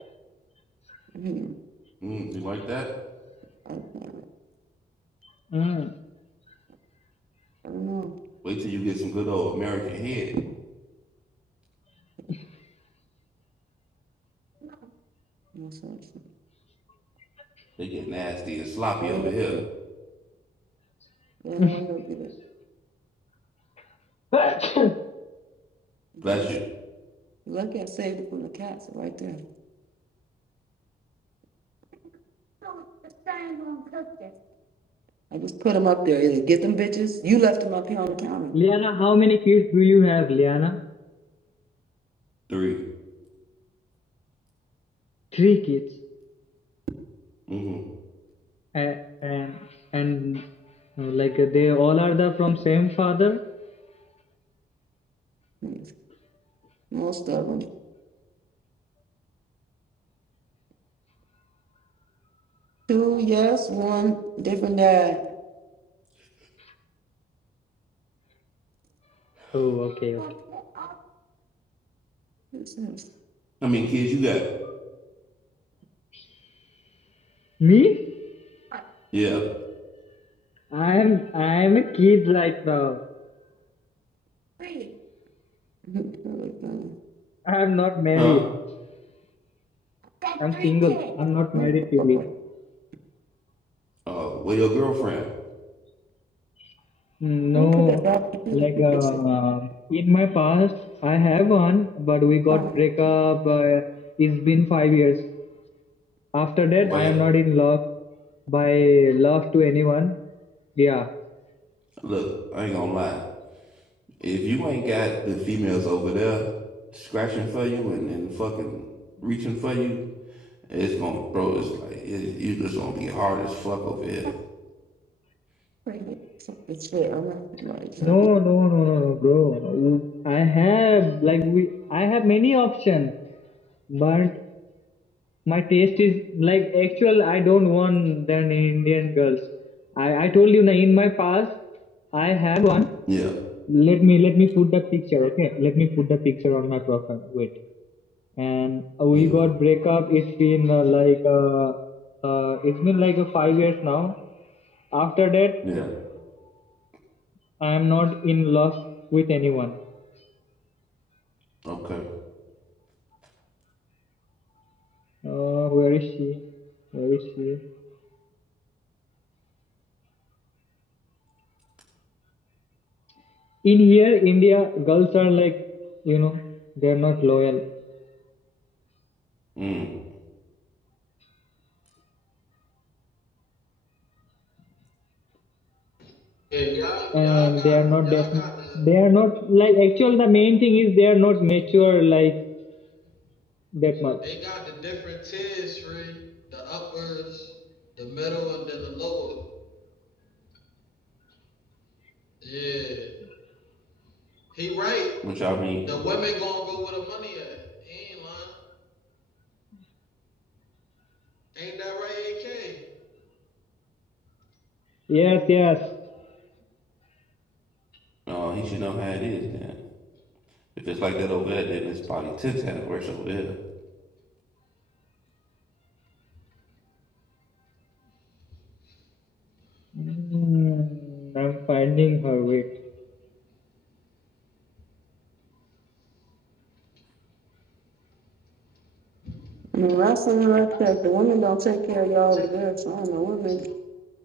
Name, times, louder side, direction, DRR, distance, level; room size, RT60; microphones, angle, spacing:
voice 1, 1.1-1.5 3.7-3.8 7.6-8.1 15.5-16.0 19.0-19.6 21.4-22.3 26.2-26.5 27.5-29.4 32.6-32.8 33.3-34.3 35.3-38.6 55.6-55.7 56.9-57.7 62.9-65.2 70.2-70.9 72.5-73.0 73.8-73.9 78.7-78.8 84.6-84.9 85.9-86.9 90.2-91.1 91.5-91.7 92.0-92.2 97.5-98.2 98.5-99.2 102.5-102.8 125.9-126.1 126.7-128.2 239.7-243.8, right 6 dB, 60° right, 8 dB, 1.3 m, -25 dB
voice 2, 2.0-2.9 8.4-10.3 17.8-19.6 26.2-26.6 42.5-42.8 47.5-47.8 69.4-69.7 73.6-74.4 79.1-79.5 88.1-88.4 94.1-95.3 106.8-107.1 112.0-113.2 114.2-116.5 116.9-118.8 119.2-120.0 120.3-124.4 143.1-143.3 149.1-149.5 155.6-155.9 161.6-162.1 179.6-179.9 205.2-205.8 218.3-219.7 220.8-223.5, right 1 dB, 5° right, -4 dB, 2.8 m, -27 dB
voice 3, 5.5-5.9 12.3-12.4 21.6-21.8 24.3-25.0 38.5-40.8 45.3-45.8 48.7-49.6 49.9-50.5 51.0-53.4 69.5-70.2 76.1-76.2 77.6-78.0 80.7-83.0 87.4-88.4 90.4-92.2 96.6-96.7 97.2-98.0 98.5-100.7 101.0-103.8 104.2-105.2 106.3-107.8 108.5-110.1 110.8-111.1 128.0-133.1 133.9-134.3 135.5-139.4 140.0-141.5 142.1-142.9 143.7-147.5 148.4-151.8 152.2-154.1 154.9-155.6 157.6-158.8 159.1-159.8 165.2-166.4 166.9-167.6 173.6-175.6 176.0-176.4 176.8-177.6 187.1-188.4 188.7-192.4 193.7-194.4 215.1-215.9 230.0-232.6, left 5 dB, 35° left, 10 dB, 0.6 m, -19 dB
voice 4, 186.5-188.8 194.2-196.2 196.5-197.5 198.0-199.4 202.4-203.1 204.5-205.1 205.8-208.5 211.5-212.8 239.2-239.5 240.9-241.0 242.3-242.4, left 2 dB, 65° left, 3 dB, 3.2 m, -32 dB
18.5 x 11.0 x 5.8 m, 1.2 s
wide cardioid pair, 110°, 18 cm